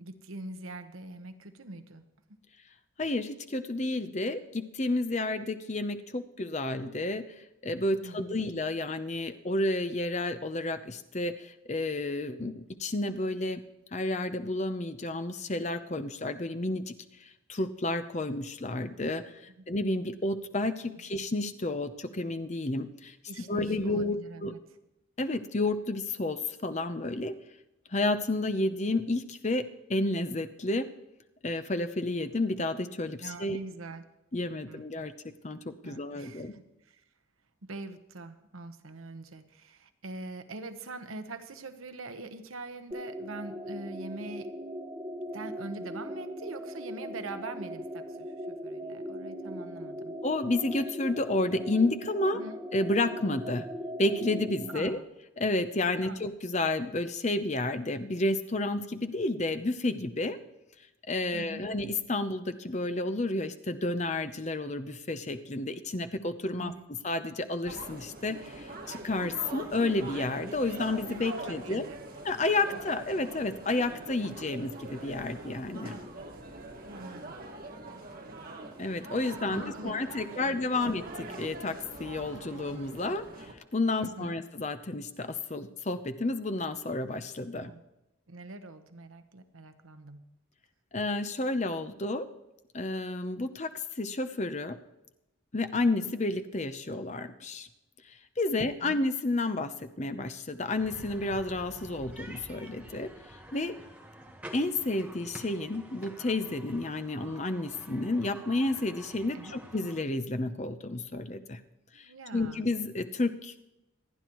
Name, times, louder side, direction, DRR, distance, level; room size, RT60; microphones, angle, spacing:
voice 1, 0.0-2.1 8.0-8.4 19.6-19.7 21.0-21.1 23.2-24.6 33.2-34.0 34.6-34.8 35.8-37.0 37.6-44.5 45.3-50.1 52.3-52.6 54.7-55.0 56.0-56.2 61.3-61.7 66.6-66.8 71.4-72.2 72.7-72.8 76.9-77.4 79.5-80.9 84.0-84.4 87.6-87.8 88.3-90.2 98.6-99.0 109.3-109.6 111.9-112.7, right 2 dB, 85° right, 8 dB, 1.0 m, -44 dB
voice 2, 3.0-7.2 7.6-13.6 13.9-16.9 17.2-19.2 19.7-23.1 23.5-24.5 25.2-27.3 27.9-29.6 29.9-30.9 31.4-33.6 34.3-35.1 35.4-36.5 50.2-52.4 52.7-53.7 54.0-55.0 55.4-60.4 61.1-66.7 67.0-71.9 72.2-76.0 78.8-81.7 82.0-87.7 90.9-92.3 92.7-93.7 94.0-94.8 95.5-97.7 98.4-103.1 103.5-103.7 104.5-111.6 112.0-112.1 112.3-113.5, left 2 dB, 35° left, 9 dB, 0.7 m, -31 dB
sound 1, 42.9-54.8, equal, 25° right, 1.4 m, -39 dB
sound 2, 67.6-83.5, right 2 dB, 45° right, 1.5 m, -43 dB
sound 3, 100.8-110.0, right 1 dB, 5° right, 1.3 m, -48 dB
26.5 x 9.9 x 3.1 m, 0.92 s
head